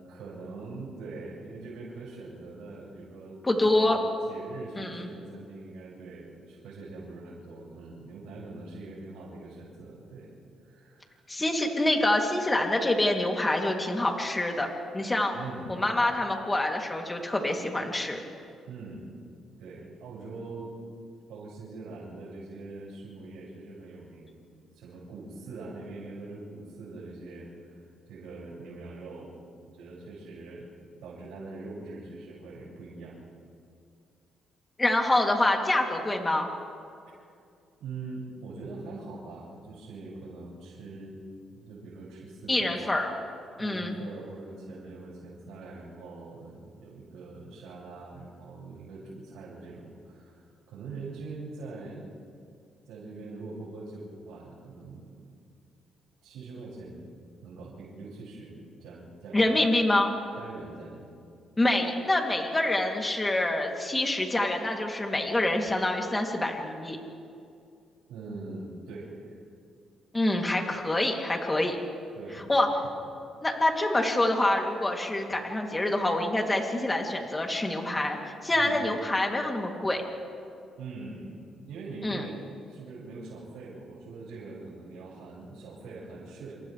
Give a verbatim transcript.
可能对，因为这边可能选择的，比如说不多，节日形式嗯。的餐厅应该对，会设限不是很多，嗯，牛排可能是一个挺好的一个选择，对。新西那个新西兰的这边牛排就挺好吃的，你像我妈妈他们过来的时候就特别喜欢吃。嗯，对，澳洲包括新西兰的这些食谱也确实很有名，什么古寺啊，那边应该都是古寺的这些这个牛羊肉，我觉得确实导致它的肉质确实会不一样。然后的话，价格贵吗？嗯，我觉得还好吧，就是可能吃，就比如说吃四一人份个儿，一人嗯。份儿，或者说前面有个前菜，然后有一个沙拉，然后有一个主菜的这种，可能人均在在这边如果不喝酒的话，可能七十块钱能搞定，六七十加加人民币吗？加元加元。每那每一个人是七十加元，那就是每一个人相当于三四百人民币。嗯，对嗯，还可以，还可以。对，哇，那那这么说的话，如果是赶上节日的话，我应该在新西兰选择吃牛排。新西兰的牛嗯排没有那么贵。嗯，因为你那嗯。边是不是没有小费嘛？我说的这个可能你要含小费、含税。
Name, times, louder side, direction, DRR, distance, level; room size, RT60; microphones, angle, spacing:
voice 1, 0.1-3.4 3.6-3.9 4.3-10.3 10.6-11.2 15.3-15.7 18.7-19.0 19.6-24.4 24.7-29.3 29.7-30.7 31.0-33.2 37.8-41.2 41.5-42.7 43.6-52.1 52.8-55.1 56.2-57.0 57.4-59.5 60.4-61.1 68.1-69.4 72.1-72.5 72.8-72.9 78.5-78.8 80.8-81.4 81.6-86.6, right 3 dB, 85° right, -8 dB, 6.5 m, -43 dB
voice 2, 3.5-4.0 4.8-5.1 11.3-15.3 15.7-18.2 34.8-36.5 42.5-43.1 43.6-43.9 59.3-60.1 61.6-67.0 70.1-71.8 72.5-72.7 73.4-78.2 78.4-80.0 82.0-82.2, left 1 dB, 20° left, 1 dB, 2.9 m, -26 dB
28.0 x 27.5 x 3.4 m, 2.4 s
cardioid pair, 90°, 0 cm